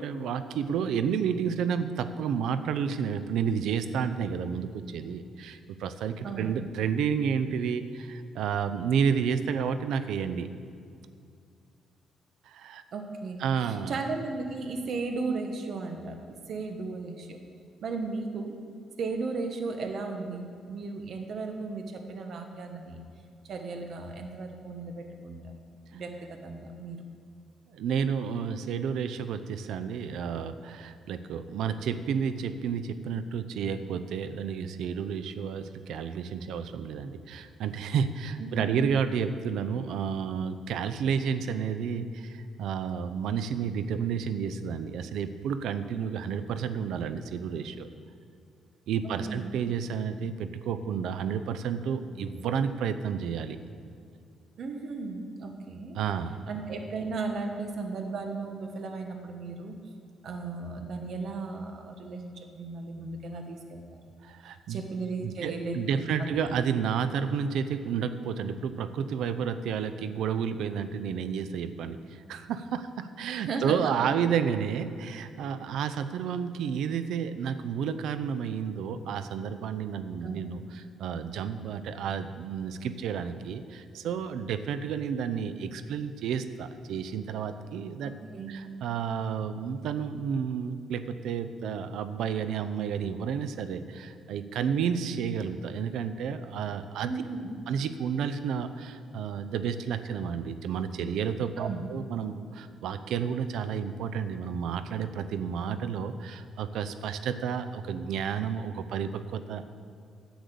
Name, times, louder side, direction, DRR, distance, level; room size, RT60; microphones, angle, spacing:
voice 1, 0.0-10.5 12.5-12.8 13.4-14.0 27.7-47.9 48.9-53.6 55.9-56.3 64.2-64.8 65.2-88.1 88.5-97.1 97.7-109.7, right 7 dB, 80° right, 11 dB, 0.6 m, -31 dB
voice 2, 12.9-16.2 16.5-17.4 17.8-18.5 19.0-23.0 23.5-25.6 25.9-26.1 26.4-27.0 38.4-38.8 49.0-49.5 54.6-56.0 56.5-59.7 60.2-64.0 64.4-66.4 73.4-73.9 80.2-80.5 88.0-88.5 97.0-97.5 101.6-101.8, right 3 dB, 60° right, 5 dB, 1.3 m, -35 dB
10.5 x 8.0 x 6.9 m, 2.4 s
cardioid pair, 90°, 0 cm